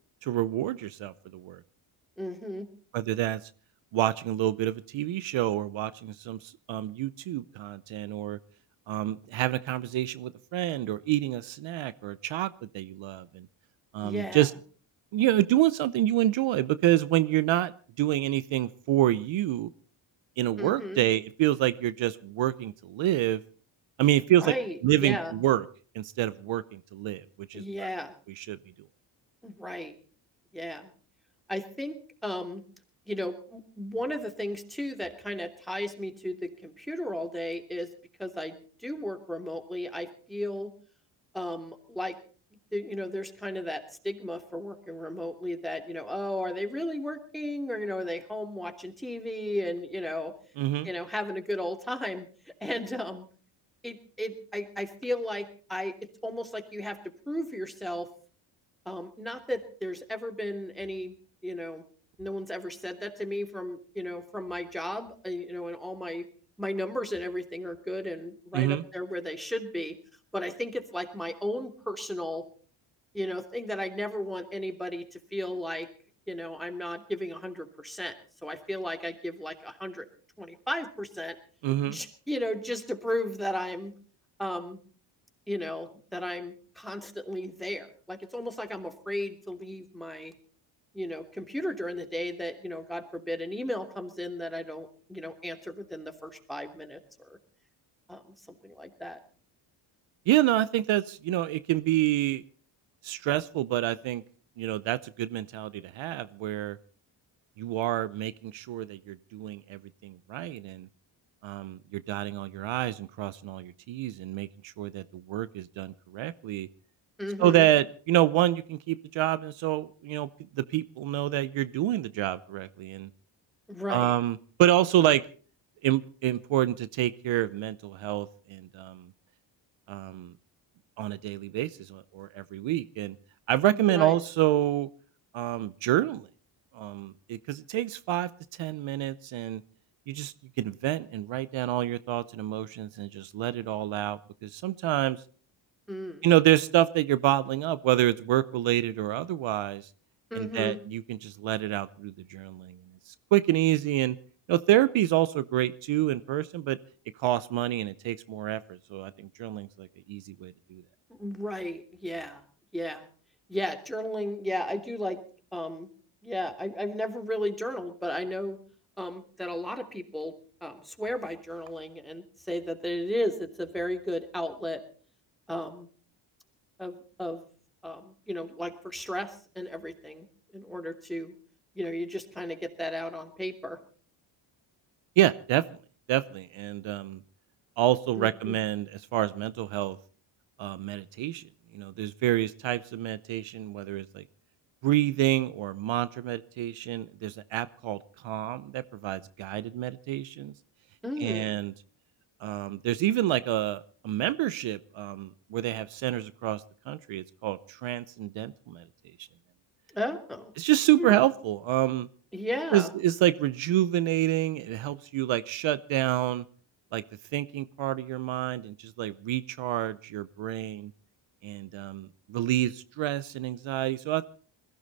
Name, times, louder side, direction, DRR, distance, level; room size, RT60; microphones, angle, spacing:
voice 1, 0.2-1.6 2.9-3.4 3.9-8.4 8.9-13.5 13.9-14.5 15.1-19.7 20.4-23.4 24.0-24.5 24.8-25.6 25.9-27.9 28.4-28.6 50.6-50.9 68.5-68.8 81.6-82.0 100.3-102.4 103.0-104.2 104.6-106.8 107.6-110.9 111.4-116.7 117.4-120.3 120.6-123.1 123.9-125.2 125.8-129.1 129.9-130.3 131.0-133.2 133.5-134.9 135.3-136.3 136.7-138.3 138.6-139.6 140.1-145.2 146.2-149.9 150.3-152.8 153.1-154.2 154.5-156.8 157.2-160.8 185.2-185.6 186.1-187.2 187.8-190.0 190.6-191.4 191.7-194.2 194.8-200.5 201.2-201.7 202.4-208.8 210.6-212.1 212.7-216.4 216.9-217.0 217.3-220.9 221.4-224.3, right 14 dB, 70° right, 17 dB, 0.8 m, -27 dB
voice 2, 2.2-2.7 14.0-14.5 20.6-21.0 24.4-25.3 27.5-28.1 29.4-29.9 30.5-30.9 31.5-32.0 32.2-32.6 33.1-37.9 38.2-40.7 41.3-42.2 42.7-50.3 50.8-52.3 52.6-53.3 53.8-56.0 56.2-58.1 58.8-61.2 61.4-61.8 62.2-66.3 66.6-69.9 70.3-72.5 73.1-75.9 76.3-78.1 78.4-80.0 80.4-81.4 81.8-83.9 84.4-84.8 85.5-90.3 90.9-97.4 98.1-99.2 117.2-117.7 123.7-124.1 133.7-134.2 145.9-146.2 150.3-150.8 161.1-162.4 162.7-163.1 163.5-165.2 165.5-165.9 166.2-168.6 169.0-170.3 170.6-174.8 175.5-175.9 176.8-177.4 177.8-180.3 180.5-181.3 181.7-183.8 188.2-188.6 201.0-201.6 209.9-210.5 211.0-211.2 212.3-212.9, left 1 dB, ahead, 6 dB, 2.9 m, -34 dB
21.5 x 16.0 x 4.1 m, 0.41 s
cardioid pair, 105°, 47 cm